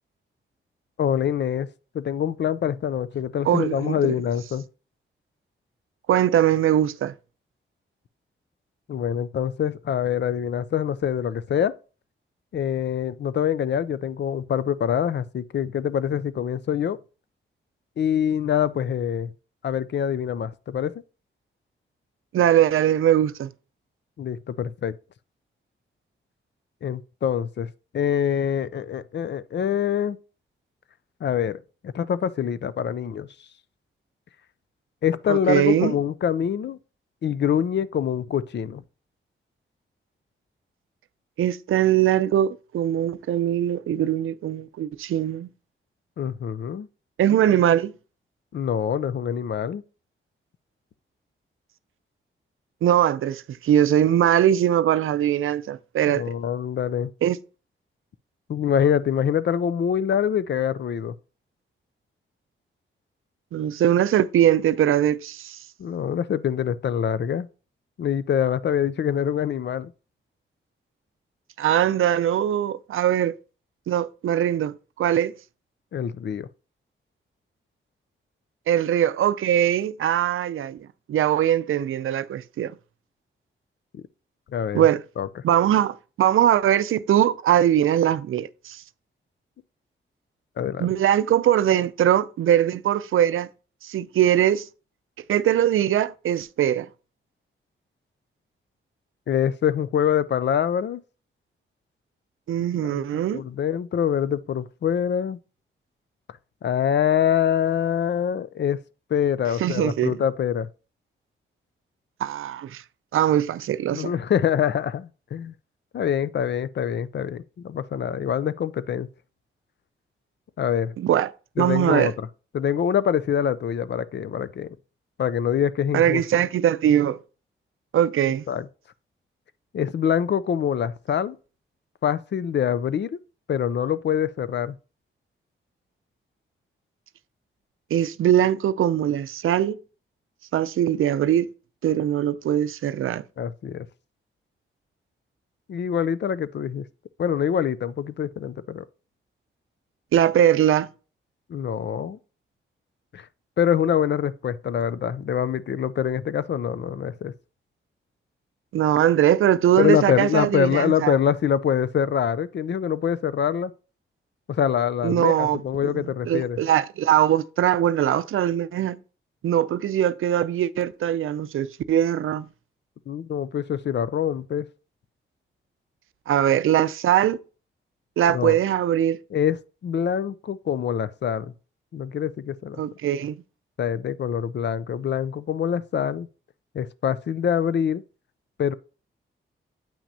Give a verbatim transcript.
Hola Inés, te tengo un plan para esta noche. ¿Qué tal si Hola jugamos adivinanzas? Andrés, cuéntame, me gusta. Bueno, entonces, a ver, adivinanzas, no sé, de lo que sea. Eh, no te voy a engañar, yo tengo un par preparadas, así que, ¿qué te parece si comienzo yo? Y nada, pues, eh, a ver quién adivina más, ¿te parece? Dale, dale, me gusta. Listo, perfecto. Entonces, eh, eh, eh, eh, eh, eh, a ver, esta está facilita para niños. Es tan Ok, largo como un camino y gruñe como un cochino. es tan largo como un camino y gruñe como un cochino. Ujú. Es un animal. No, no es un animal. No, Andrés, es que yo soy malísima para las adivinanzas. Espérate. Ándale. Es, Imagínate, imagínate algo muy largo y que haga ruido. no sé, una serpiente, pero de... No, una serpiente no es tan larga. Y te, además te había dicho que no era un animal. Anda, no. A ver, no, me rindo. ¿Cuál es? El río. El río. Ok. Ah, ya, ya. Ya voy entendiendo la cuestión. A ver, Bueno, toca. vamos a, vamos a ver si tú adivinas las mías. Adelante. Blanco por dentro, verde por fuera. Si quieres que te lo diga, espera. Ese es un juego de palabras. Blanco Ujú. por dentro, verde por fuera. Ah, espera, o sea, la fruta pera. Ah, está muy fácil, lo sé. Está bien, está bien, está bien, está bien. No pasa nada. Igual no es competencia. A ver. Bueno, Te vamos a tengo ver, otra. Te tengo una parecida a la tuya para que, para que, para que no digas que es para que sea injusto. equitativo. Ok. Exacto. Es blanco como la sal, fácil de abrir, pero no lo puedes cerrar. Es blanco como la sal, fácil de abrir, pero no lo puedes cerrar. Así es. Igualita a la que tú dijiste. Bueno, no igualita, un poquito diferente, pero La perla. no. Pero es una buena respuesta, la verdad. Debo admitirlo, pero en este caso no, no, no es eso. No, Andrés, pero tú Pero dónde la, per- sacas esa la perla, la adivinanza. perla sí la puedes cerrar. ¿Quién dijo que no puede cerrarla? O sea, la, la almeja, No, supongo yo que te refieres. la, la ostra, bueno, la ostra de almeja, no, porque si ya queda abierta ya no se cierra. No, pues eso si la rompes. A ver, la sal la No, puedes abrir, es blanco como la sal. No quiere decir que sea la sal. ok. O sea, es de color blanco. Es blanco como la sal. Es fácil de abrir, pero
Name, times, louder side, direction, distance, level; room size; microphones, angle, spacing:
voice 1, 1.0-1.7 1.9-4.6 8.9-11.7 12.5-17.0 18.0-19.3 19.6-20.9 24.2-24.9 26.8-30.2 31.2-31.6 31.8-33.3 35.0-36.8 37.2-38.8 46.2-46.9 48.5-49.8 56.1-57.1 58.5-61.1 65.8-67.5 68.0-69.9 75.9-76.5 83.9-84.0 84.5-84.9 85.2-85.3 90.6-90.9 99.3-101.0 102.7-105.4 106.6-108.8 109.1-110.7 113.9-115.5 115.9-119.1 120.6-120.9 121.6-122.3 122.5-124.8 125.2-126.2 128.5-128.6 129.7-131.4 132.0-133.2 133.5-134.8 143.4-143.9 145.7-146.8 147.2-148.8 151.5-152.2 153.1-153.3 153.6-157.3 159.8-163.7 164.5-166.6 173.1-174.7 178.3-178.6 179.3-179.6 179.8-181.5 181.9-182.8 183.8-186.3 186.7-188.0 188.6-188.7, left 9 dB, 60° left, 0.5 m, -25 dB
voice 2, 3.4-4.1 6.1-7.1 22.3-23.5 35.3-35.9 41.4-45.5 47.2-47.9 52.8-56.3 57.2-57.4 63.5-65.6 71.6-73.3 73.9-75.3 78.7-80.8 81.1-82.7 84.7-85.0 85.4-88.8 90.8-93.5 93.8-94.7 95.3-96.9 102.5-103.4 109.6-110.2 112.2-112.8 113.1-114.1 121.0-121.3 121.6-122.1 125.9-127.2 127.9-128.4 137.9-139.8 140.5-141.5 141.8-143.2 150.1-150.9 158.7-161.2 165.0-169.0 169.4-172.5 176.3-177.4 178.2-179.2 182.8-183.4, right 11 dB, 80° right, 0.5 m, -21 dB
8.6 x 5.9 x 2.8 m
wide cardioid pair, 110°, 21 cm